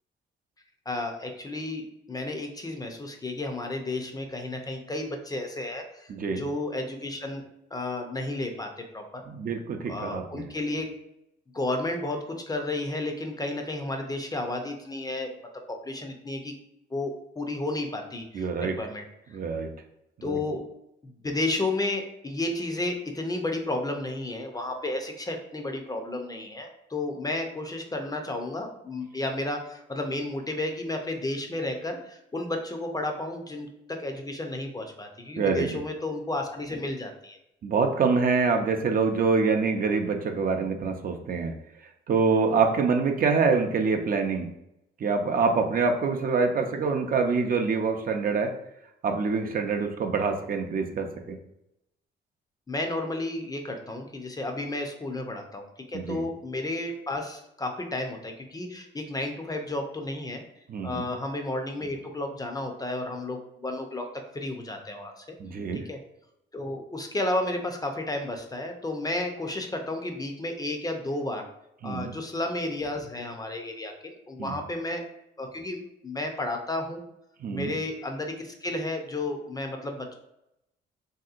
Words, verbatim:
अ, actually मैंने एक चीज़ महसूस की है कि हमारे देश में कहीं न कहीं कई बच्चे ऐसे हैं, जी, जो एजुकेशन अ, नहीं ले पाते प्रॉपर। बिल्कुल ठीक कहा अ, आपने। उनके लिए गवर्नमेंट बहुत कुछ कर रही है, लेकिन कहीं न कहीं हमारे देश की आबादी इतनी है, मतलब पॉपुलेशन इतनी है कि वो पूरी हो नहीं पाती you are right, requirement. Right, right. तो विदेशों में ये चीज़ें इतनी बड़ी प्रॉब्लम नहीं है, वहाँ पे अशिक्षा इतनी बड़ी प्रॉब्लम नहीं है। तो मैं कोशिश करना चाहूँगा उम, या मेरा मतलब मेन मोटिव है कि मैं अपने देश में रहकर उन बच्चों को पढ़ा पाऊँ जिन तक एजुकेशन नहीं पहुँच पाती, क्योंकि वेरी विदेशों ट्रू। में तो उनको आसानी से मिल जाती है। बहुत कम हैं आप जैसे लोग जो यानी गरीब बच्चों के बारे में इतना सोचते हैं। तो आपके मन में क्या है उनके लिए प्लानिंग? कि आप आप अपने आप को भी सर्वाइव कर सकें और उनका भी जो लिव ऑफ स्टैंडर्ड है, आप लिविंग स्टैंडर्ड उसको बढ़ा सकें, इंक्रीज़ कर सकें? मैं नॉर्मली ये करता हूँ कि जैसे अभी मैं स्कूल में पढ़ाता हूँ, ठीक है? जी। तो मेरे पास काफ़ी टाइम होता है क्योंकि एक नाइन टू फ़ाइव जॉब तो नहीं है। हुँ, हुँ। अ, हमें मॉर्निंग में एट ओ क्लॉक जाना होता है और हम लोग वन ओ क्लॉक तक फ्री हो जाते हैं वहाँ से, जी। ठीक है? तो उसके अलावा मेरे पास काफ़ी टाइम बचता है, तो मैं कोशिश करता हूँ कि वीक में एक या दो बार हुँ, अ, हुँ। जो स्लम एरियाज़ हैं हमारे एरिया के, वहाँ हुँ, पे मैं अ, क्योंकि मैं पढ़ाता हूँ, हुँ। मेरे अंदर एक स्किल है जो मैं मतलब बच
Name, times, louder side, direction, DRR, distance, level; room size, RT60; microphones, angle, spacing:
voice 1, 0.9-7.4 7.7-9.2 9.9-10.9 11.5-12.2 12.5-15.3 15.7-16.5 16.9-18.5 18.8-19.1 20.2-20.6 21.0-37.4 52.7-60.4 60.8-64.1 64.3-65.2 65.7-66.0 66.5-71.4 71.8-75.0 75.4-77.0 77.5-80.1, left 2 dB, 20° left, 4 dB, 0.5 m, -32 dB
voice 2, 6.1-6.4 9.3-10.5 18.3-18.7 19.3-19.7 20.2-20.4 35.4-35.8 37.6-41.5 42.1-44.5 45.0-48.5 49.0-51.4 55.9-56.3 60.7-61.0 65.4-65.8 71.8-72.1 74.4-74.5 77.4-77.7, right 4 dB, 45° right, 4 dB, 0.5 m, -25 dB
3.4 x 2.8 x 2.4 m, 0.83 s
cardioid pair, 90°, 20 cm